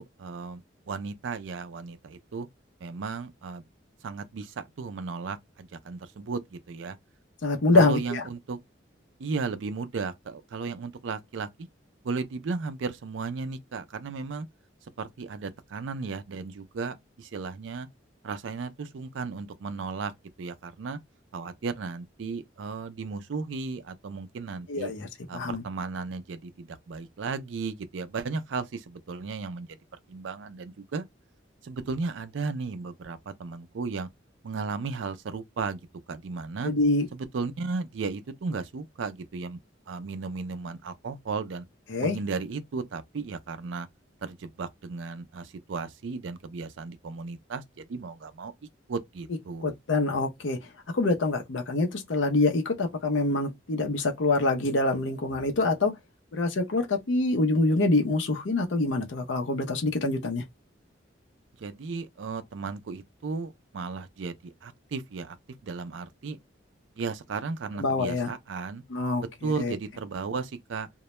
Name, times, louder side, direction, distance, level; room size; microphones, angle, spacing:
voice 1, 0.0-2.5 2.8-3.6 4.0-7.0 7.7-8.6 9.2-11.5 12.0-14.5 15.0-17.9 18.2-20.1 20.4-21.0 21.3-24.9 25.3-29.8 30.1-31.1 31.6-34.1 34.4-35.8 36.1-36.7 37.1-39.6 39.9-41.7 42.0-43.9 44.2-48.5 48.9-49.7 61.6-65.4 65.6-66.4 67.0-68.8 69.2-70.9, right 4 dB, 70° right, 0.4 m, -35 dB
voice 2, 7.4-8.2 24.7-25.1 25.3-25.6 36.6-37.1 41.9-42.2 49.6-50.6 50.9-55.9 56.3-60.4 67.8-68.3 68.9-69.2 69.6-69.7, left 2 dB, 70° left, 0.6 m, -25 dB
2.2 x 2.1 x 2.9 m
head